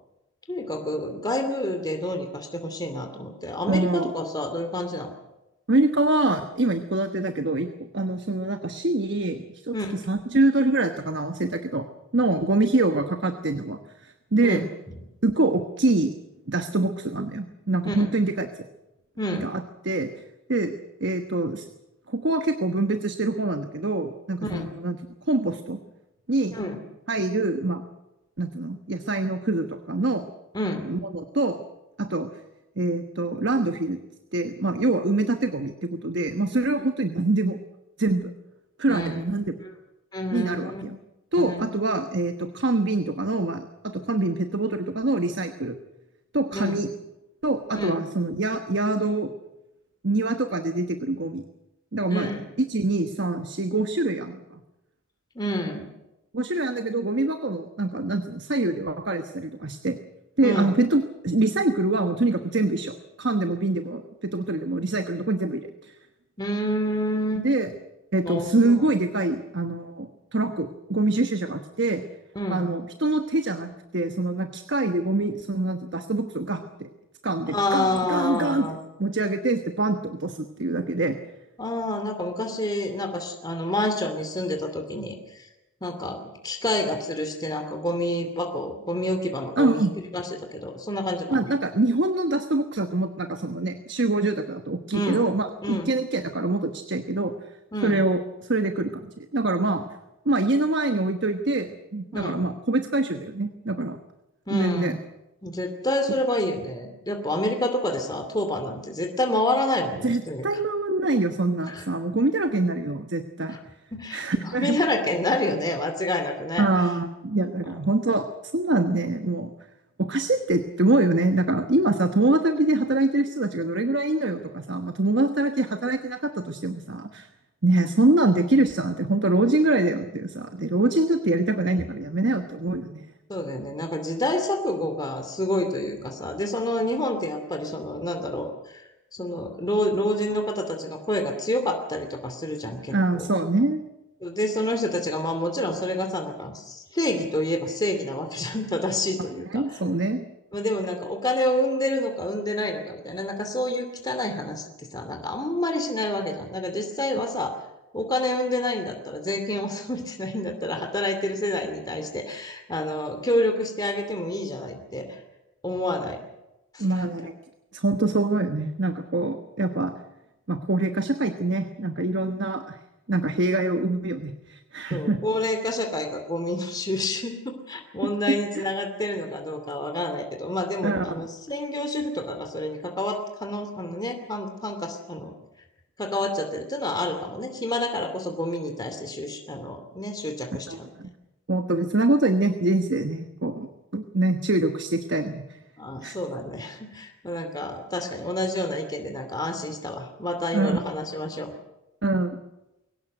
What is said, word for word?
とにかく外部でどうにかして欲しいなと思って。アメリカとああ。かさ、どういう感じなん？アメリカは、今一戸建てだけど、いっこあの、そのなんか市にひとつきうん。さんじゅうドルぐらいだったかな、忘れたけど、のゴミ費用がかかってんのは。うん。で、すっごいおっきいダストボックスがあんのよ。なんかほんとうん。にでかいやつうん。があって、で、えっと、ここは結構分別してる方なんだけど、なんかその、うん。なんていうの、コンポストにうん。入る、ま、なんつうの、野菜のくずとかのうん。ものと、あと、えっと、ランドフィルっつって、ま、要は埋め立てゴミってことで、ま、それはほんとになんでも、全部、プラでもなんでもうになるわけよ。ん。うと、あとん。は、えっと、缶ビンとかの、ま、あと缶ビン、ペットボトルとかのリサイクルと紙うん。と、あとはうん。そのヤヤード庭とかで出てくるゴミ。だから、ま、うん。いちにさんしごしゅるいあんのか。うん。ごしゅるいあんだけど、ゴミ箱のなんか、なんつうの、左右で分かれてたりとかして、で、あの、ペッうん。トリサイクルはもうとにかく全部一緒。缶でも瓶でもペットボトルでもリサイクルのとこに全部入れる。ふーん。で、えっと、あ、すごいでかい、あの、トラック、ゴミ収集車が来て、あの、うん。人の手じゃなくて、そのな機械でゴミ、そのなんて、ダストボックスをガッて掴んで、ガンガンガンってああ。持ち上げて、で、バンって落とすっていうだけで。ああ、なんか昔、なんかしあの、マンションに住んでた時に、なんか機械が吊るしてなんかゴミ箱ゴミ置き場のゴミひっくうんうん。り返してたけど、そんな感じかま、な？なんか日本のダストボックスだともっとなんかそのね、集合住宅だとおっきいけど、うん。ま、うん。いっけんいっけんだからもっとちっちゃいけど、それうん。をそれで来る感じ。だからまあ、ま、家の前に置いといて、だから、うん。ま、個別回収だよね。だから、う全然。ん。絶対それがいいよね。やっぱアメリカとかでさ、当番なんて絶対回らないもんね、普通に。絶対回んないよ、そんなんさ、もうゴミだらけになるよ、絶対。ゴミだらけになるよね、間違いなくね。ああ、いや、だからほんと、そんなんね、もう、おかしいってって思うよね。だから今さ、共働きで働いてる人たちがどれぐらいいんのよとかさ、ま、共働きで働いてなかったとしてもさ、ね、そんなんできる人なんてほんと老人ぐらいだよっていうさ、で、老人だってやりたくないんだからやめなよって思うよね。そうだよね。なんか時代錯誤がすごいというかさ、で、その日本ってやっぱりその、なんだろう、その、老老人の方たちの声が強かったりとかするじゃん、結ああ、構。そうね。で、その人たちが、ま、もちろんそれがさ、なんか正義と言えば正義なわけじゃん、正しいというか。ね、そうね。ま、でもなんかお金を生んでるのか生んでないのかみたいな、なんかそういう汚い話ってさ、なんかあんまりしないわけじゃん。なんか実際はさ、お金生んでないんだったら、税金を納めてないんだったら、働いてる世代に対して、あの、協力してあげてもいいじゃないって思わない？まあね、ほんとそう思うよね。なんかこう、やっぱ、ま、高齢化社会ってね、なんかいろんな、なんか弊害を生むよね。そう、高齢化社会がゴミの収集の問題に繋がってるのかどうかはわからないけど、ま、でも、あの、うん。専業主婦とかがそれに関わっかのあのね、かんかんかしあの、関わっちゃってるっていうのはあるかもね。暇だからこそゴミに対してしゅうしゅあの、ね、執着しちゃうのね。もっと別なことにね、人生ね、こう、ね、注力していきたいね。ああ、そうだね。ま、なんか、確かに同じような意見でなんか安心したわ。またいろいろうん。話しましょう。うん。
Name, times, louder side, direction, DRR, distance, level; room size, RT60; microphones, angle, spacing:
voice 1, 0.5-5.1 9.7-10.0 14.4-14.7 17.8-18.1 19.2-19.5 24.4-24.7 26.5-26.8 30.5-30.8 38.9-39.2 39.6-39.7 40.1-40.8 41.4-41.7 46.5-46.8 47.7-48.0 52.1-52.4 55.3-55.8 60.4-60.8 66.4-67.5 68.2-68.7 72.3-72.7 77.5-78.8 81.6-85.5 85.8-89.8 90.1-90.2 90.5-91.5 94.9-95.2 95.6-95.9 97.7-98.0 102.1-102.5 104.5-105.0 105.4-110.5 111.7-111.8 113.5-113.6 113.9-116.7 117.7-117.8 133.3-138.8 139.1-143.3 144.2-149.6 150.5-157.5 157.9-165.2 165.6-166.2 166.7-167.1 174.9-185.3 186.0-190.9 195.8-201.5, left 1 dB, 20° left, 5 dB, 2.7 m, -28 dB
voice 2, 3.7-4.1 5.7-7.7 7.9-9.7 10.1-11.9 12.1-14.6 15.2-16.1 16.5-18.5 19.3-20.1 20.5-20.7 21.0-21.7 22.1-25.0 25.3-25.8 26.3-26.6 27.1-27.8 28.4-30.2 30.8-31.6 32.0-32.3 32.8-34.0 34.3-37.6 38.0-38.3 38.8-39.5 40.3-41.0 41.3-45.8 46.3-46.9 47.4-49.3 50.0-51.4 51.9-52.3 52.6-54.4 56.3-60.0 60.4-65.9 67.4-67.7 68.1-72.1 72.5-76.9 77.2-81.2 89.6-89.9 91.3-97.3 97.8-99.8 100.2-104.0 104.5-105.0 110.0-113.6 114.1-114.8 116.6-118.3 118.5-119.5 120.0-127.3 127.6-133.1 142.9-143.8 149.4-150.2 166.8-167.3 167.7-169.9 170.5-172.8 173.1-175.2 178.0-178.6 180.8-181.1 190.7-191.1 191.5-195.4 196.0-196.2 200.5-200.8 202.0-202.4, right 2 dB, 55° right, 8 dB, 1.2 m, -25 dB
23.0 x 18.0 x 7.9 m, 0.93 s
head